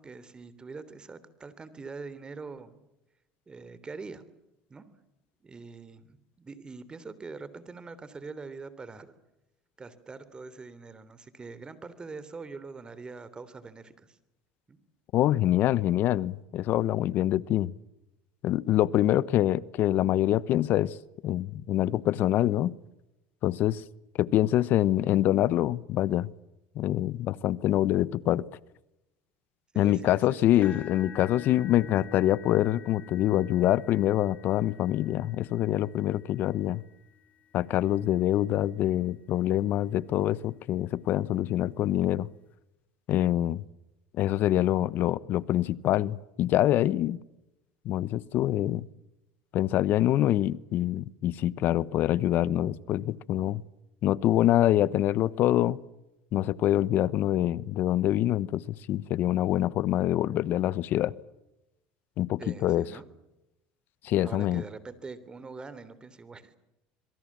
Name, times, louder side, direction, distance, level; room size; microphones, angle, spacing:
voice 1, 0.0-2.7 3.5-4.2 4.7-4.8 5.4-9.2 9.8-14.2 14.7-14.8 29.7-30.9 62.4-63.0 64.2-66.6, right 4 dB, 20° right, 3.2 m, -43 dB
voice 2, 15.1-17.7 18.4-20.9 21.2-22.7 23.4-23.8 24.2-26.3 26.8-28.4 29.7-36.8 37.5-42.3 43.1-43.6 44.2-47.2 47.8-48.8 49.5-53.6 54.0-55.8 56.3-61.1 62.2-62.8 64.0-64.6, left 13 dB, 55° left, 1.0 m, -25 dB
sound 1, 30.6-38.6 39.3-39.5 40.0-40.1 41.4-41.5, left 8 dB, 40° left, 2.9 m, -48 dB
26.0 x 23.0 x 7.5 m
supercardioid pair, 105°, 4 cm